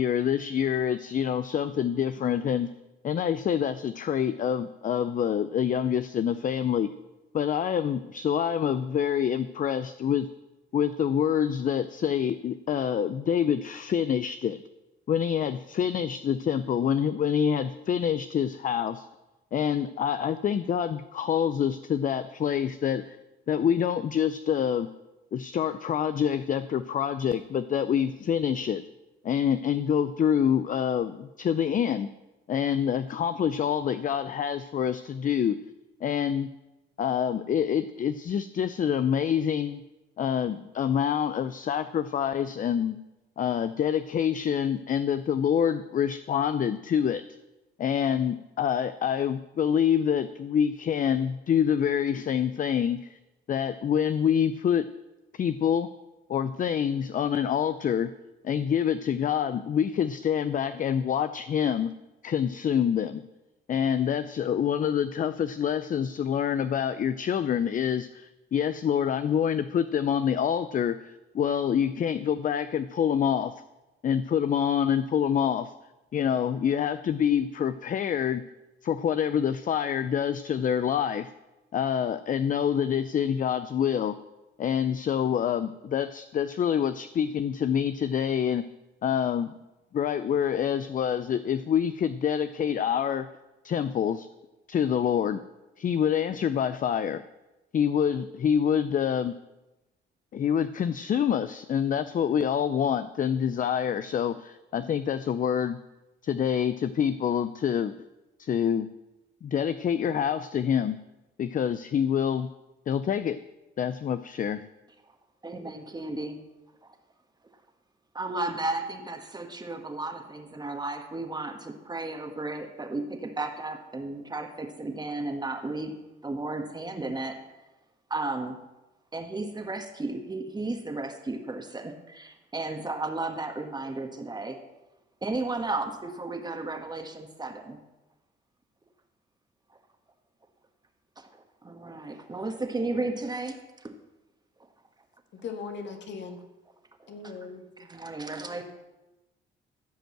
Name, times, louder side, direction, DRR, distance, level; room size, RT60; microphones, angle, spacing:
voice 1, 0.0-2.7 3.0-6.9 7.3-10.3 10.7-14.6 15.1-19.1 19.5-23.2 23.5-24.9 25.3-28.8 29.2-32.1 32.5-35.6 36.0-36.5 37.0-39.8 40.2-43.0 43.4-47.2 47.8-53.2 53.5-54.9 55.3-55.9 56.3-58.1 58.4-61.9 62.2-63.2 63.7-73.5 74.0-75.7 76.1-78.4 78.8-81.3 81.7-84.2 84.6-88.6 89.0-89.5 89.9-93.3 93.6-94.3 94.7-95.4 95.8-97.2 97.7-99.3 100.3-105.8 106.2-107.9 108.4-108.9 109.4-111.0 111.4-112.5 112.9-113.4 113.8-114.7, left 8 dB, 40° left, 13 dB, 0.5 m, -26 dB
voice 2, 115.4-116.4 116.8-116.9 118.1-126.0 126.2-127.4 128.1-128.6 129.1-134.6 135.2-137.8 141.2-141.3 141.6-144.0 147.0-147.1 147.8-148.6, right 2 dB, 20° right, 5 dB, 1.6 m, -34 dB
voice 3, 145.3-146.4 147.1-147.9, left 5 dB, 65° left, 4 dB, 1.8 m, -39 dB
15.0 x 5.3 x 7.7 m, 1.0 s
cardioid pair, 90°, 20 cm